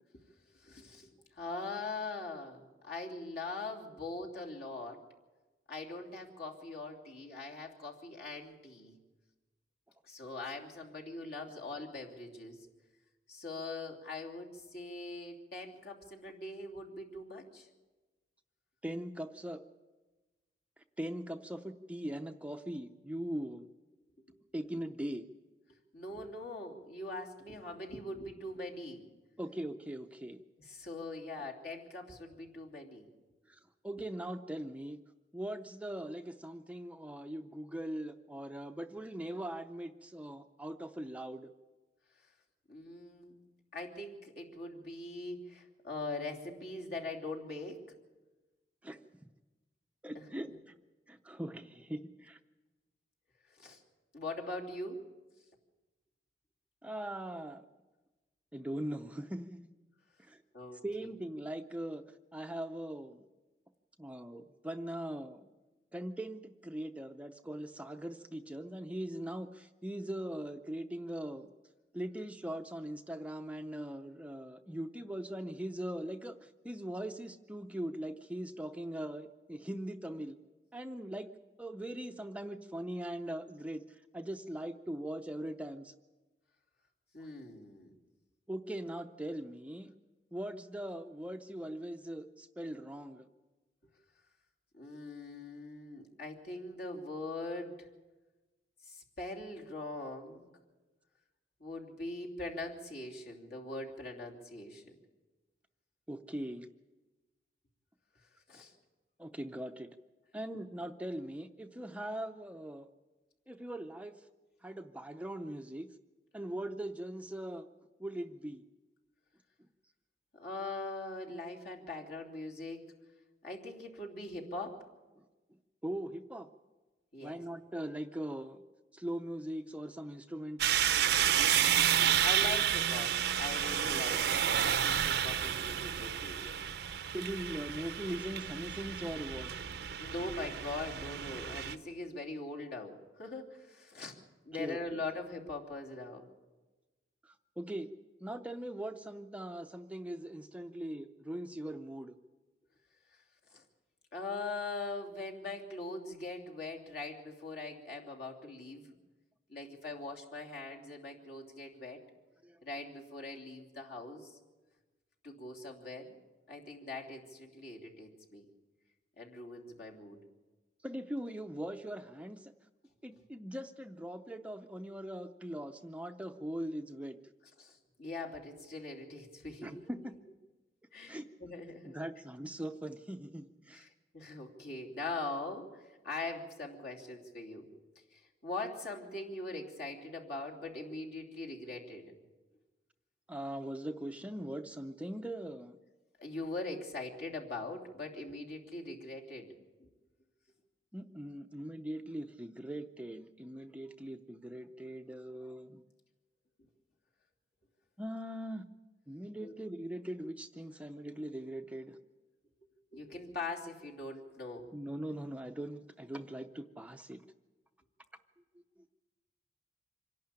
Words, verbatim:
Ah, I love both a lot. I don't have coffee or tea. I have coffee and tea. So I'm somebody who loves all beverages. So I would say ten cups in a day would be too much. ten cups of ten cups of a tea and a coffee you take in a day. No, no. You asked me how many would be too many. Okay, okay, okay. So yeah, ten cups would be too many. Okay, now tell me what's the like a something uh, you Google or uh, but will never admit uh, out of a loud. Mm, I think it would be uh, recipes that I don't make. Okay. What about you? Ah, I don't know. Same Okay. thing. Like uh, I have a uh, one uh, content creator that's called Sagar's Kitchens, and he is now he is uh, creating uh, little shorts on Instagram and uh, uh, YouTube also. And his uh, like uh, his voice is too cute. Like he's talking uh, Hindi Tamil, and like uh, very sometimes it's funny and uh, great. I just like to watch every times. Hmm. Okay, now tell me what's the words you always uh, spell wrong. Mm, I think the word spell wrong would be pronunciation, the word pronunciation. Okay, okay, got it. And now tell me if you have, uh, if your life had a background music, and what the genres uh, would it be? Uh, life and background music. I think it would be hip hop. Oh, hip hop. Why Yes. not uh, like uh, slow music or some instrument? I like hip hop. I really like hip hop. I think hip hop is really good. So you uh, mostly listen to Honey Sings or what? No, my God, no, no. Honey Singh is very old now. Okay, There are a okay. lot of hip hoppers now. Okay, now tell me what some uh, something is instantly ruins your mood. Uh, when my clothes get wet right before I am about to leave, like if I wash my hands and my clothes get wet right before I leave the house to go somewhere, I think that instantly irritates me and ruins my mood. But if you you wash your hands, it it just a droplet of on your uh, clothes, not a hole is wet. Yeah, but it still irritates me. That sounds so funny. Okay, now I have some questions for you. What's something you were excited about but immediately regretted? Uh, what's the question? What something? Uh, You were excited about but immediately regretted. mm-mm, immediately regretted. Immediately regretted. Uh, uh, immediately regretted. Which things I immediately regretted? You can pass if you don't know. No, no, no, no. I don't. I don't like to pass it.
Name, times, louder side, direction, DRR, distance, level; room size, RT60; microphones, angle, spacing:
voice 1, 0.5-5.0 5.7-9.0 10.0-12.7 13.3-17.7 25.9-29.1 30.6-33.1 42.7-43.3 43.7-47.8 50.1-50.6 53.5-53.8 54.1-55.0 60.5-61.1 87.1-87.9 94.7-97.9 98.8-100.5 101.6-104.9 108.5-108.7 120.3-122.8 123.4-124.8 127.1-127.4 132.2-136.6 140.0-144.2 144.4-146.2 153.5-153.6 154.1-158.9 159.5-162.0 162.6-164.4 165.2-166.2 166.5-168.5 169.2-170.2 177.6-179.8 180.9-182.1 183.7-187.7 188.1-192.1 196.2-199.5 199.8-199.9 209.4-209.5 212.9-214.7, left 2 dB, 60° left, -2 dB, 3.1 m, -42 dB
voice 2, 18.8-19.6 21.0-23.7 24.5-25.2 29.4-30.4 33.5-35.0 35.3-41.5 48.8-49.0 50.0-50.7 51.1-52.4 56.8-57.6 58.5-59.7 60.3-60.4 60.8-62.0 62.3-63.3 64.0-65.5 65.9-71.5 71.9-80.4 80.7-81.3 81.6-85.9 87.2-87.3 88.5-89.9 90.3-93.3 106.1-106.7 109.2-109.9 110.3-112.9 113.5-114.2 114.6-115.9 116.3-117.7 118.0-118.6 125.8-126.5 127.2-128.6 128.9-130.6 133.9-134.0 134.4-134.5 137.1-139.6 144.6-144.8 147.2-147.9 148.2-152.2 162.4-162.6 170.8-172.5 173.0-177.2 179.6-180.1 181.1-181.2 181.9-183.9 193.3-195.8 200.9-205.8 208.0-208.6 209.1-212.0 214.7-217.2, right 1 dB, 10° right, 7 dB, 0.6 m, -41 dB
sound 1, 130.6-141.7, right 9 dB, 65° right, 0.6 m, -31 dB
26.0 x 11.5 x 8.8 m, 1.2 s
head